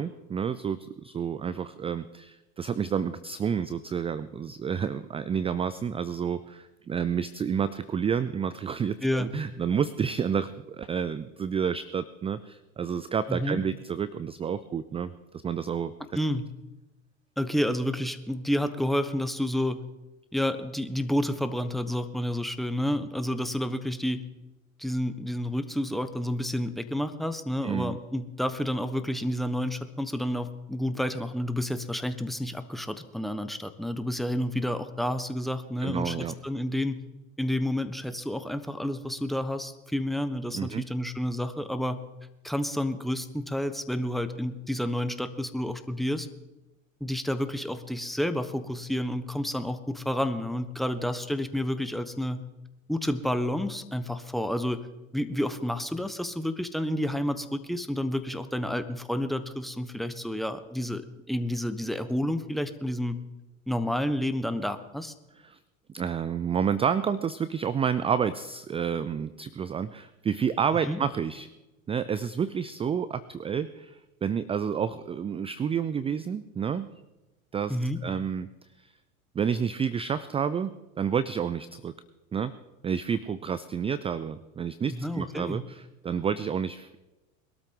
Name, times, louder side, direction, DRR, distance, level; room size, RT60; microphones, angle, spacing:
voice 1, 0.0-15.9 27.6-28.0 35.8-36.3 40.5-40.8 65.4-65.6 65.9-71.5 71.9-76.9 77.5-77.8 78.0-78.5 79.3-81.9 82.3-82.5 82.8-87.0, right 7 dB, 15° right, 15 dB, 0.4 m, -30 dB
voice 2, 9.0-9.3 13.3-13.6 16.1-16.5 17.4-19.8 20.3-24.2 24.8-37.0 37.4-42.0 42.4-46.3 47.0-52.4 52.9-54.9 55.1-61.0 61.3-63.2 63.7-65.1 70.8-71.0 77.7-78.0 84.9-85.6, left 1 dB, ahead, 10 dB, 1.2 m, -30 dB
22.0 x 13.0 x 3.8 m, 1.0 s
hypercardioid pair, 80°, 41 cm